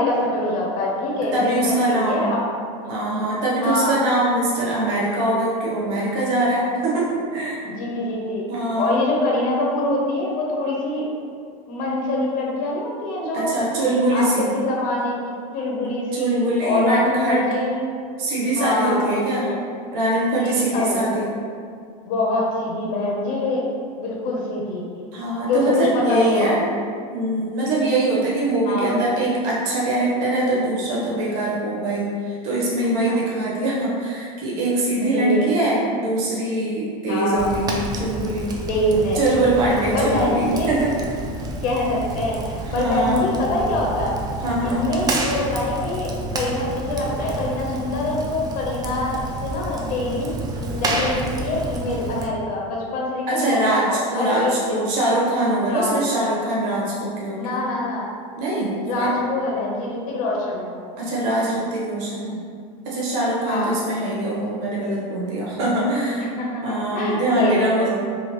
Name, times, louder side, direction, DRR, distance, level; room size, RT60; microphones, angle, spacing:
voice 1, 0.0-2.6 3.6-3.9 7.6-8.4 8.8-11.1 11.7-13.5 14.1-17.8 18.6-19.6 20.4-21.0 22.0-23.7 24.0-24.8 25.5-26.6 28.6-28.9 33.1-33.2 35.1-35.5 37.1-37.5 38.7-39.2 39.9-40.7 41.6-44.1 44.6-50.3 50.7-54.8 55.7-56.0 57.4-58.1 58.7-60.8 63.5-63.7 66.2-67.9, left 2 dB, 50° left, -2 dB, 0.9 m, -24 dB
voice 2, 1.3-2.3 2.9-7.6 8.5-9.0 13.3-14.5 16.1-17.4 18.2-19.5 19.9-21.3 25.1-26.7 27.1-38.5 39.1-41.3 42.7-43.3 44.4-44.9 53.3-57.6 58.4-59.1 61.0-62.4 62.8-66.3 66.6-67.9, right 1 dB, 60° right, -6 dB, 1.0 m, -23 dB
Fire, 37.4-52.3, right 2 dB, 20° right, 0.4 m, -29 dB
2.9 x 2.7 x 3.0 m, 2.2 s
supercardioid pair, 120°, 18 cm